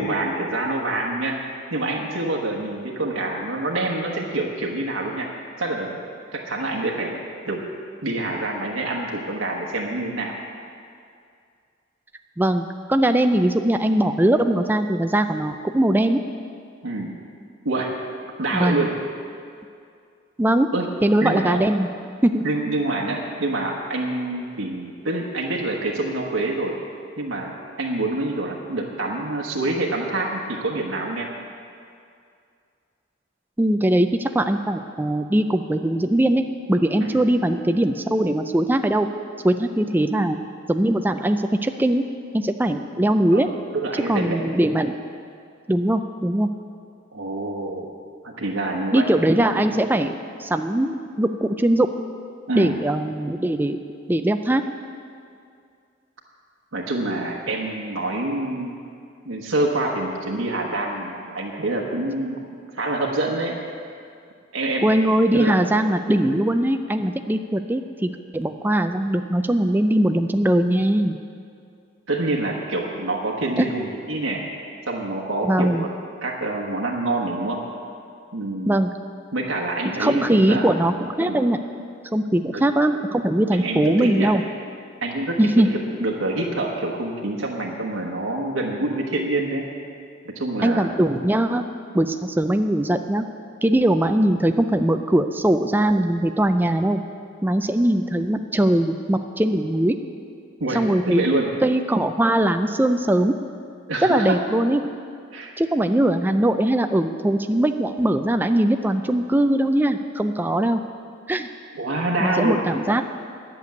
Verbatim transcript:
vàng, kiểu da nó vàng nha, nhưng mà anh chưa bao giờ nhìn thấy con gà nó, nó đen nó sẽ kiểu kiểu như nào luôn nha. Chắc là chắc chắn là anh sẽ phải kiểu đi Hà Giang anh sẽ ăn thử con gà để xem nó như thế nào. Vâng, con gà đen thì ví dụ như anh bỏ cái lớp đông nó ra thì là da của nó cũng màu đen ấy. Ừ. Uầy, đã vậy luôn. Vâng, cái đó gọi là gà đen. nhưng nhưng mà nhá, nhưng mà anh thì tức anh biết về cái sông Sông Quế rồi, nhưng mà anh muốn như kiểu là được tắm suối hay tắm thác thì có biển nào không em? Ừ, cái đấy thì chắc là anh phải uh, đi cùng với hướng dẫn viên ấy, bởi vì em chưa đi vào những cái điểm sâu để mà suối thác ở đâu. Suối thác như thế là giống như một dạng anh sẽ phải trekking ấy, anh sẽ phải leo núi ấy, chứ còn để mà đúng không, đúng không? Ồ, thì là đi kiểu đấy là anh sẽ phải sắm dụng cụ chuyên dụng để à. uh, để để để leo thác. Nói chung là em nói sơ qua về một chuyến đi Hà Giang anh thấy là cũng khá là hấp dẫn đấy. Em, em... Ôi anh ơi, đi Hà Giang là đỉnh luôn đấy. Anh mà thích đi phượt ấy thì để bỏ qua Hà Giang được. Nói chung là nên đi một lần trong đời nha. Tất nhiên là kiểu nó có thiên nhiên hùng vĩ này, xong nó có vâng. kiểu các uh, món ăn ngon này đúng không? Uhm. Vâng. Mấy cả là anh không khí là... của nó cũng khác anh ạ. Không khí cũng khác lắm, không phải như thành phố mình đâu. Anh cũng rất thích được, được, được hít thở kiểu không khí trong lành, xong rồi nó gần gũi với thiên nhiên đấy. Nói chung là... Anh cảm tưởng nhá, buổi sáng sớm anh ngủ dậy nhá, cái điều mà anh nhìn thấy không phải mở cửa sổ ra mình nhìn thấy tòa nhà đâu, mà anh sẽ nhìn thấy mặt trời mọc trên đỉnh núi. Ui, xong rồi thấy cây cỏ hoa lá sương sớm, rất là đẹp luôn ý. Chứ không phải như ở Hà Nội hay là ở Hồ Chí Minh lại mở ra là anh nhìn thấy toàn chung cư đâu nha, không có đâu. Wow, nó sẽ một cảm giác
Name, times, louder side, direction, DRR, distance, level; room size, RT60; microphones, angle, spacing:
voice 1, 0.0-1.4 1.7-5.3 5.6-6.0 6.3-7.6 8.0-10.4 16.8-17.1 17.6-17.9 18.4-18.9 20.7-20.9 21.2-21.6 22.4-26.7 27.2-27.5 27.8-31.3 37.0-37.2 39.9-40.3 43.3-44.5 47.1-47.9 48.2-49.1 49.5-49.6 52.5-52.7 56.7-58.8 59.2-62.4 62.7-63.5 64.5-64.9 65.3-65.6 66.2-66.4 72.1-74.4 74.9-75.9 76.2-77.6 78.3-78.8 79.3-80.7 81.2-81.4 82.5-82.6 83.5-84.3 85.0-85.4 85.9-89.6 90.2-91.0 100.6-100.8 101.1-101.5 103.9-104.4 105.3-105.5 111.7-112.6, right 2 dB, 85° right, -1 dB, 1.2 m, -26 dB
voice 2, 12.4-16.2 18.5-18.9 20.4-20.7 21.0-21.9 22.2-22.4 33.6-36.4 36.7-39.1 39.4-40.4 40.7-42.0 42.3-43.5 44.1-44.9 45.7-46.5 48.9-51.9 52.5-53.8 54.1-54.6 64.8-71.2 73.6-73.7 75.4-75.8 78.7-78.9 80.0-81.6 82.1-84.4 85.4-85.7 90.6-91.7 91.9-93.2 93.6-97.0 97.4-100.0 100.7-101.2 101.6-103.4 104.0-104.8 105.6-110.8 111.3-111.5 112.2-113.0, right 1 dB, 10° right, 7 dB, 0.3 m, -20 dB
11.0 x 6.9 x 9.2 m, 2.4 s
head